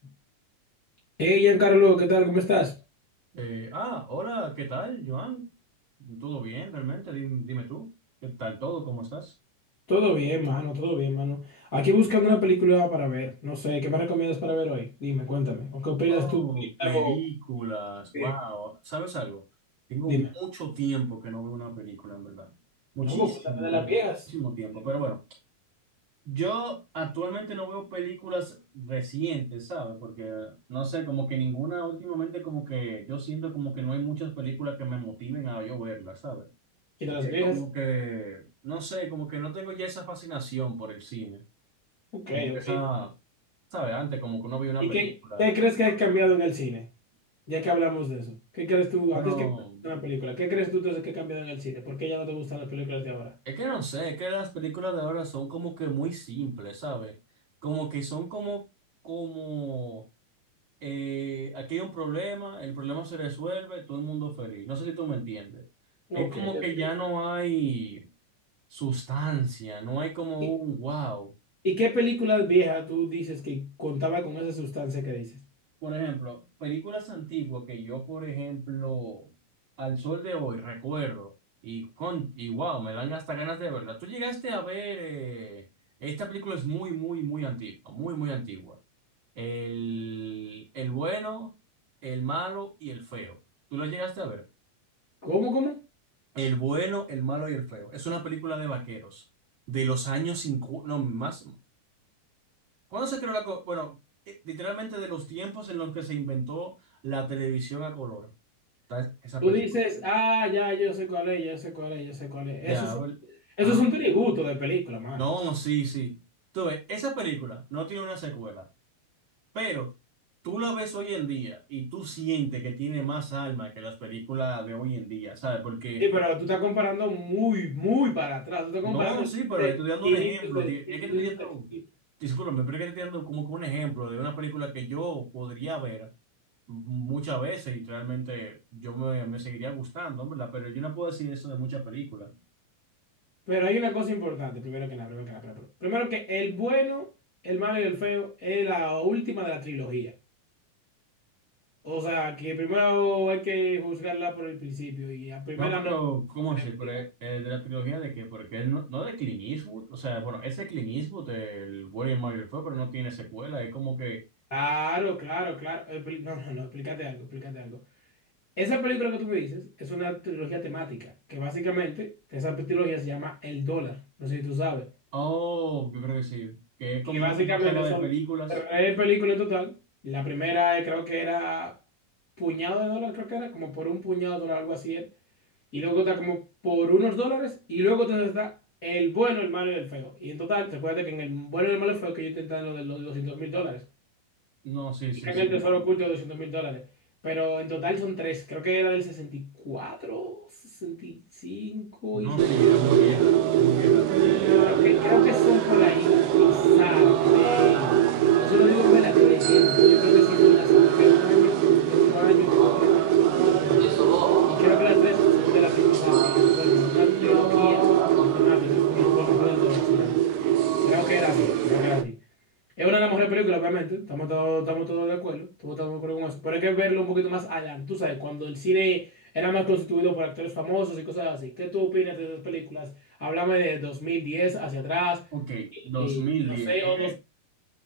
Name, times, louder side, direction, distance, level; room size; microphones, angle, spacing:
voice 1, 1.2-2.8 9.9-16.4 16.8-17.1 18.1-18.3 20.1-20.2 23.0-24.2 37.0-37.6 42.1-42.8 44.8-45.1 45.4-46.8 47.5-49.5 49.8-53.3 66.1-66.9 71.6-75.3 95.2-95.8 109.4-112.8 113.6-115.2 126.0-129.3 129.6-129.7 130.0-131.8 143.5-147.1 147.4-150.1 151.8-155.9 156.6-156.7 164.5-167.8 168.6-174.9 177.1-178.0 178.5-179.8 180.0-181.7 182.4-185.1 185.7-188.5 188.8-193.8 195.2-196.8 197.2-200.4 200.8-202.4 202.9-203.0 204.6-208.0 208.4-214.0 214.5-217.9 218.2-220.2 220.8-222.2 222.8-232.9 233.2-235.2 235.7-237.1, equal, 25° left, 2.5 m, -27 dB
voice 2, 3.3-5.5 6.0-7.9 8.2-9.3 16.1-19.4 19.9-22.5 22.9-23.9 24.3-25.2 26.3-36.5 37.2-41.4 42.3-43.1 43.7-45.5 49.1-49.8 53.5-57.1 57.6-58.6 59.0-60.0 60.8-65.6 66.1-68.1 68.7-71.3 75.8-79.3 79.8-81.3 81.6-85.6 86.0-88.8 89.4-91.5 92.0-93.4 93.7-94.4 96.3-99.2 99.7-101.5 102.9-104.0 104.3-106.7 107.0-108.3 108.9-109.6 112.6-113.1 113.6-113.8 115.1-116.2 116.5-118.7 119.5-119.9 120.4-126.0 128.8-131.7 132.2-136.1 136.7-142.3 155.6-164.2 175.1-178.5 194.6-195.4 202.2-204.8 235.3-237.1, right 5 dB, 55° right, 5.0 m, -32 dB
sound 1, 202.4-222.0, right 11 dB, 80° right, 2.4 m, -20 dB
10.0 x 5.4 x 2.8 m
omnidirectional pair, 3.9 m